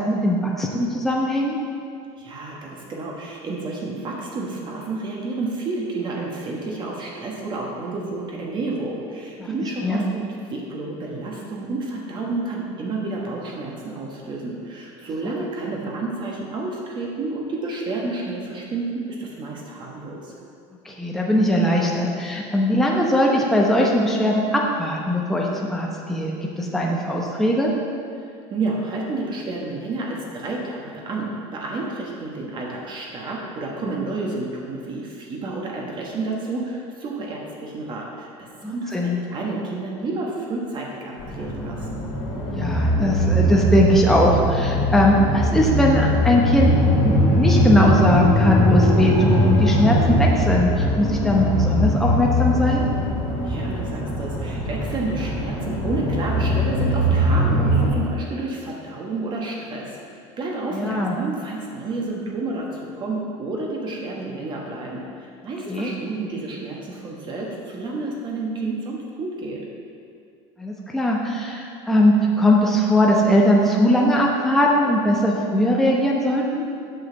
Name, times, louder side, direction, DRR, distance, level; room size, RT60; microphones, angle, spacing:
voice 1, 0.0-1.6 9.4-9.5 9.8-10.0 15.2-15.4 20.8-27.7 38.6-39.2 42.5-46.7 47.0-52.8 60.7-61.2 65.7-65.9 70.6-76.6, left 1 dB, ahead, -2 dB, 0.8 m, -20 dB
voice 2, 2.2-20.3 28.1-42.0 53.4-69.6, right 3 dB, 30° right, -2 dB, 1.3 m, -30 dB
sound 1, 41.2-57.9, equal, 75° left, 2.4 m, -21 dB
7.9 x 4.8 x 6.9 m, 2.3 s
cardioid pair, 145°, 15 cm